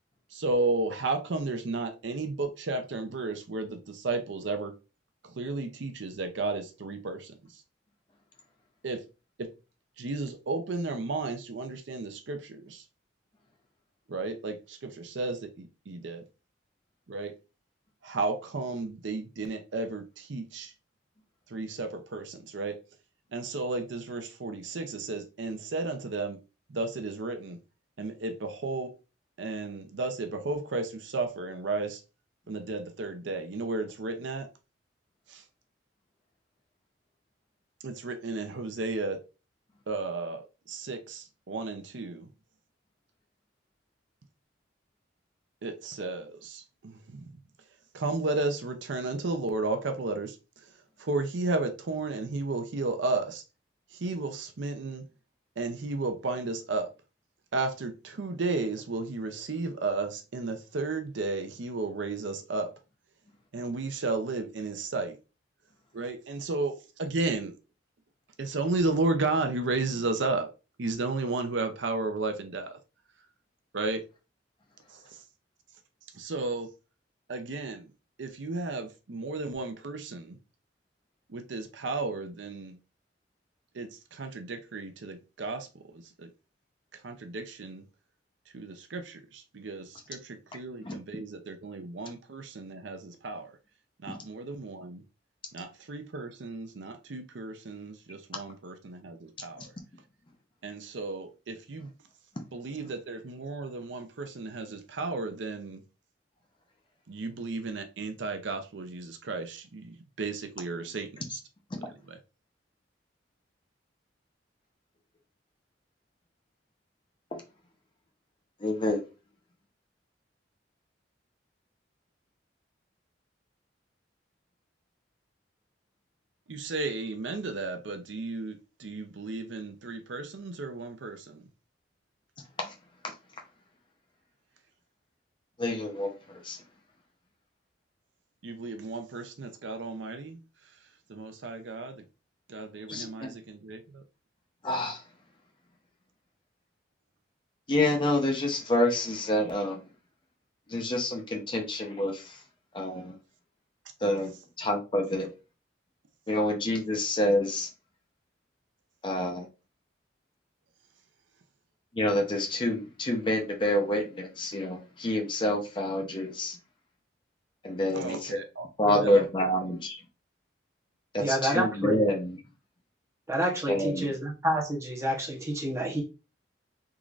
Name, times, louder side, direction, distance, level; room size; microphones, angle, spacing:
voice 1, 0.3-4.7 5.2-7.6 8.8-9.0 9.4-9.5 10.0-12.8 14.1-16.2 17.1-17.3 18.0-20.7 21.5-22.8 23.3-26.4 26.7-27.6 28.0-28.9 29.4-32.0 32.5-34.5 35.3-35.4 37.8-39.2 39.9-42.3 45.6-47.3 47.9-50.4 51.0-53.4 53.9-55.0 55.6-56.9 57.5-62.7 63.5-65.2 65.9-67.6 68.4-70.5 70.8-72.8 73.7-74.0 74.9-75.2 76.1-76.7 77.3-77.9 78.2-80.4 81.3-82.8 83.7-86.3 87.0-87.8 88.5-93.5 94.0-95.0 95.5-99.7 100.6-101.9 102.5-105.8 107.1-111.4 112.0-112.2 126.5-131.4 138.4-140.4 141.1-142.0 142.5-144.0 167.9-169.5, right 3 dB, 85° right, 0.6 m, -33 dB
voice 2, 118.6-119.0 132.6-132.7 135.6-136.6 142.9-143.3 144.6-145.0 147.7-149.8 150.7-152.3 152.7-153.1 154.0-154.3 154.6-155.3 156.3-157.7 159.0-159.5 162.0-166.6 167.6-168.3 168.8-170.0 171.1-172.4 173.7-174.1, left 1 dB, 25° left, 0.7 m, -27 dB
voice 3, 171.2-172.0 173.3-176.0, right 1 dB, 15° right, 0.9 m, -29 dB
3.7 x 3.1 x 2.5 m
head